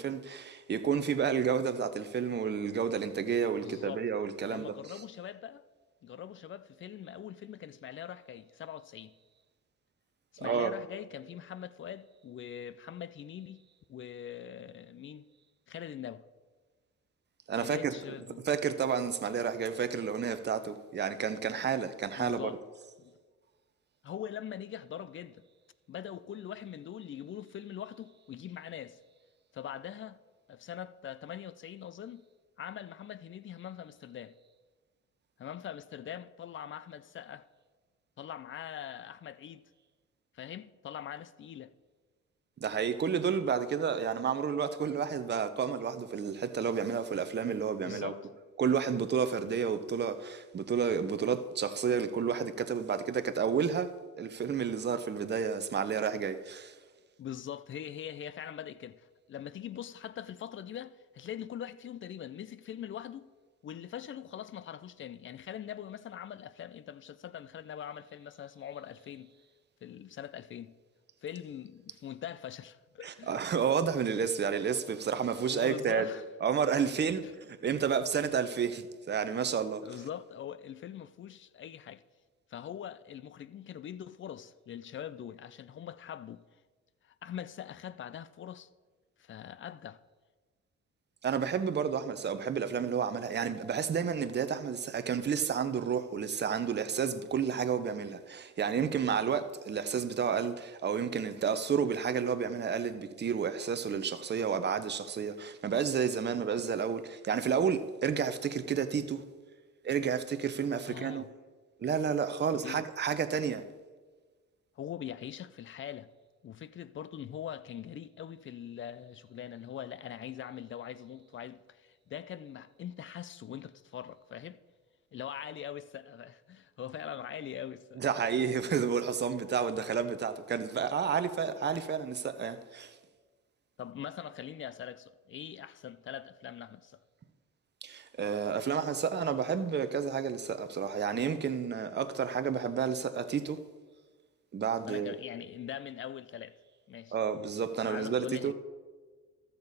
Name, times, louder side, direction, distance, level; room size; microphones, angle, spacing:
voice 1, 0.0-4.7 10.4-10.7 17.5-17.9 18.4-22.5 42.6-48.1 48.6-53.9 54.2-56.8 73.0-76.1 76.4-79.8 91.2-109.2 109.8-111.2 111.8-113.6 128.0-132.9 137.8-143.6 144.5-145.1 147.1-148.5, right 7 dB, 35° right, 0.7 m, -31 dB
voice 2, 3.6-4.0 4.4-5.7 6.0-9.1 10.3-13.6 13.9-15.2 15.7-16.2 17.6-18.4 22.1-22.6 23.0-23.1 24.0-25.4 25.9-29.0 29.5-30.2 30.5-32.2 32.6-34.4 35.4-37.5 38.2-39.6 40.3-41.7 47.8-48.3 57.2-63.3 63.6-69.3 69.8-70.8 71.2-73.4 75.3-76.2 77.2-77.3 79.8-82.0 82.5-86.4 87.0-88.7 89.2-90.0 110.8-111.3 112.5-112.9 114.8-116.1 116.4-124.6 125.1-128.0 133.8-137.0 144.8-146.6 146.9-147.1 147.8-148.5, left 10 dB, 40° left, 0.4 m, -42 dB
13.5 x 6.7 x 4.1 m
cardioid pair, 90°, 30 cm